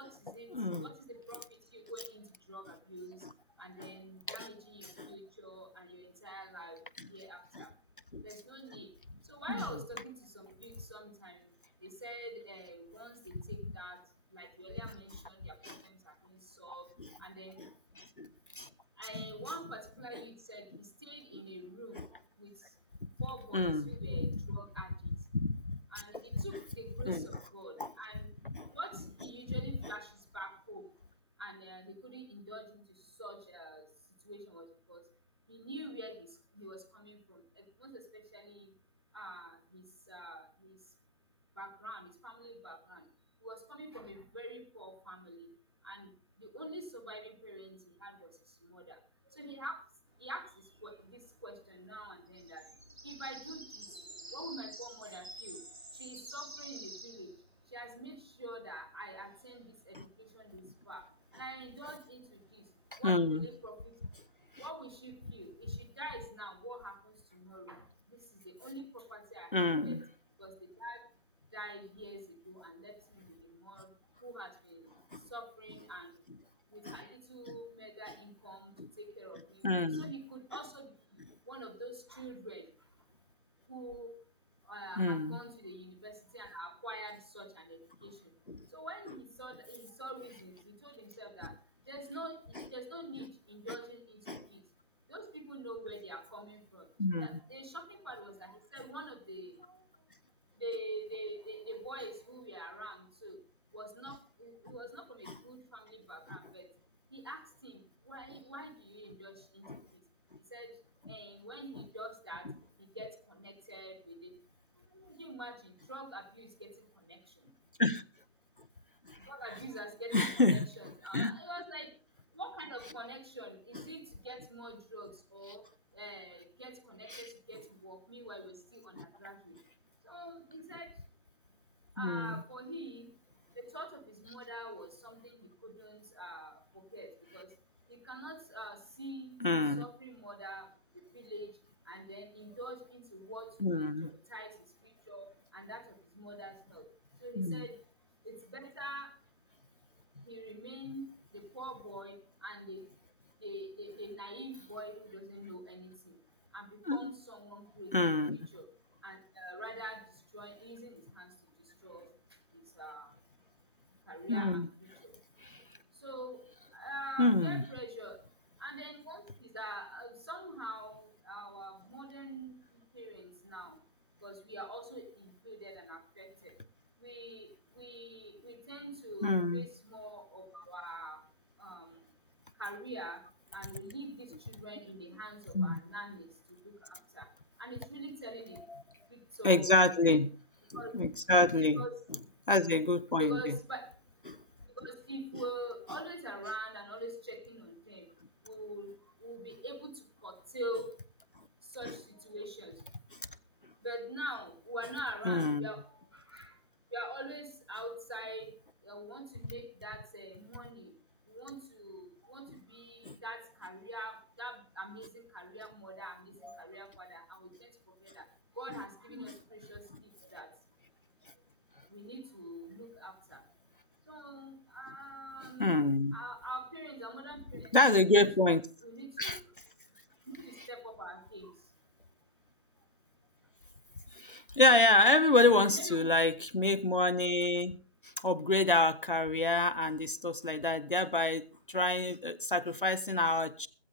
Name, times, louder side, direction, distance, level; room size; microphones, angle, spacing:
voice 1, 0.0-0.5 0.8-1.4 1.7-3.2 3.6-6.8 7.1-7.7 8.2-8.9 9.3-11.4 11.8-14.0 14.3-15.5 16.6-16.9 17.2-17.6 19.0-22.0 22.4-22.5 23.2-24.3 24.5-24.9 25.9-26.1 26.4-28.3 28.7-30.1 30.3-30.8 31.4-32.8 33.2-33.8 34.3-35.0 35.5-36.3 36.6-37.4 37.8-38.0 38.3-38.7 39.1-40.7 41.6-43.0 43.4-45.5 45.8-46.1 46.4-48.2 48.7-49.0 49.3-49.8 50.2-50.5 50.8-50.9 51.4-52.6 53.0-53.6 54.3-55.6 56.0-57.3 57.7-60.0 60.3-61.1 61.3-62.2 62.5-62.6 63.0-63.8 64.6-67.0 67.3-67.8 68.6-70.0 70.4-70.5 70.8-71.0 71.5-72.2 72.5-72.9 73.6-73.9 74.2-74.8 75.3-76.1 76.7-78.7 79.0-79.4 80.0-80.9 81.5-82.7 83.7-84.1 84.7-88.1 88.7-91.5 91.9-92.4 92.7-94.2 95.1-96.9 97.2-99.8 100.6-103.4 103.7-106.6 107.1-107.8 108.1-109.7 110.5-110.7 111.1-112.5 112.9-114.3 114.9-116.7 117.1-117.2 119.3-121.9 122.4-125.6 126.0-129.6 130.0-130.9 132.0-133.1 133.7-135.4 135.6-136.5 136.9-137.5 138.1-140.7 141.1-141.5 141.9-143.9 144.3-144.5 145.1-145.2 145.5-145.9 146.1-146.8 147.2-147.8 148.2-149.1 150.3-151.1 151.3-152.8 153.4-155.9 156.5-157.9 158.5-158.6 159.0-160.1 160.3-161.3 161.8-162.1 162.8-163.1 164.1-164.6 166.0-166.4 166.7-168.2 168.6-169.2 169.5-172.5 172.9-173.8 174.2-176.3 177.0-177.5 177.8-181.2 181.6-182.0 182.6-183.2 183.5-186.3 186.6-187.3 187.6-188.6 189.1-190.2 190.7-190.9 191.8-192.0 193.2-193.9 194.8-198.1 198.5-198.9 199.2-199.9 200.2-200.9 201.7-202.8 203.8-205.8 206.1-206.5 206.9-208.5 208.8-210.9 211.3-217.7 218.0-218.2 218.6-219.8 220.3-220.5 221.9-223.4 224.1-225.7 226.1-227.4 228.0-228.2 228.8-229.4 230.5-231.5 235.1-236.1, right 1 dB, 20° right, 1.1 m, -45 dB
voice 2, 0.5-0.9 3.2-3.3 3.8-3.9 4.3-4.5 4.8-5.1 7.0-7.1 7.5-7.6 8.1-8.2 8.7-8.8 9.5-9.6 15.6-15.8 17.0-17.1 17.6-17.7 18.0-18.3 18.6-18.7 19.1-19.3 21.3-21.4 21.9-22.1 23.5-24.4 25.3-25.8 26.3-26.4 27.1-27.3 27.8-27.9 28.4-28.7 29.5-29.6 59.9-60.1 62.9-63.5 64.6-64.7 69.5-70.0 75.1-75.2 76.9-77.0 77.5-77.6 78.8-78.9 79.6-80.1 85.0-85.4 88.5-88.6 94.3-94.5 97.0-97.4 105.3-105.4 106.3-106.4 109.6-109.8 117.8-118.0 119.1-119.2 120.1-120.7 121.1-121.3 127.1-127.2 129.0-129.1 132.0-132.4 139.4-139.9 143.6-144.1 147.4-147.7 150.2-150.3 156.9-157.1 157.9-158.4 164.3-164.7 165.4-165.6 167.2-167.6 179.2-179.7 185.5-185.8 188.7-188.8 189.4-190.3 190.7-191.8 192.5-193.6 194.3-194.4 201.8-201.9 205.2-205.7 213.0-213.2 216.4-216.5 218.8-218.9 219.1-219.3 225.6-226.1 227.5-228.6 229.2-229.4 234.1-237.8 238.0-243.7, left 2 dB, 50° left, 0.6 m, -28 dB
sound 1, 50.2-65.8, right 1 dB, 65° right, 3.6 m, -52 dB
15.5 x 14.5 x 3.5 m
figure-of-eight pair, 165°, 34 cm